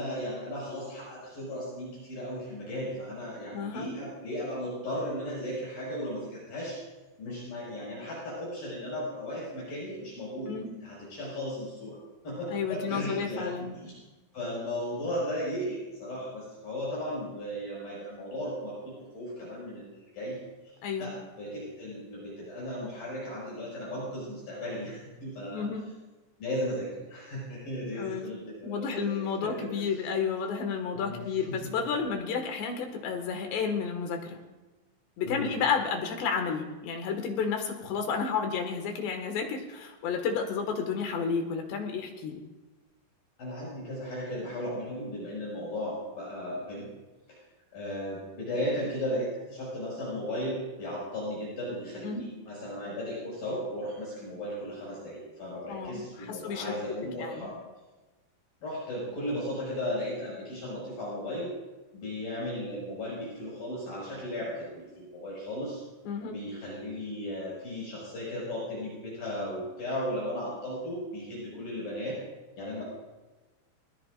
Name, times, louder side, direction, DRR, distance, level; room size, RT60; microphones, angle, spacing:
voice 1, 0.0-6.8 7.2-10.5 10.8-12.0 12.2-13.9 14.3-20.4 21.0-25.6 26.4-29.7 30.9-31.2 31.5-31.6 35.2-35.5 43.4-46.9 47.3-47.4 47.7-57.5 58.6-61.5 61.9-65.8 66.2-72.2 72.6-72.8, equal, 45° left, -6 dB, 7.5 m, -36 dB
voice 2, 3.5-3.9 10.5-10.7 12.5-13.8 20.8-21.2 25.5-25.9 28.0-28.3 28.6-34.4 35.2-42.4 52.0-52.2 55.7-56.0 56.3-56.7 57.2-57.5 66.1-66.4, left 6 dB, 65° left, 4 dB, 3.6 m, -31 dB
21.5 x 20.5 x 2.6 m, 1.2 s
omnidirectional pair, 5.9 m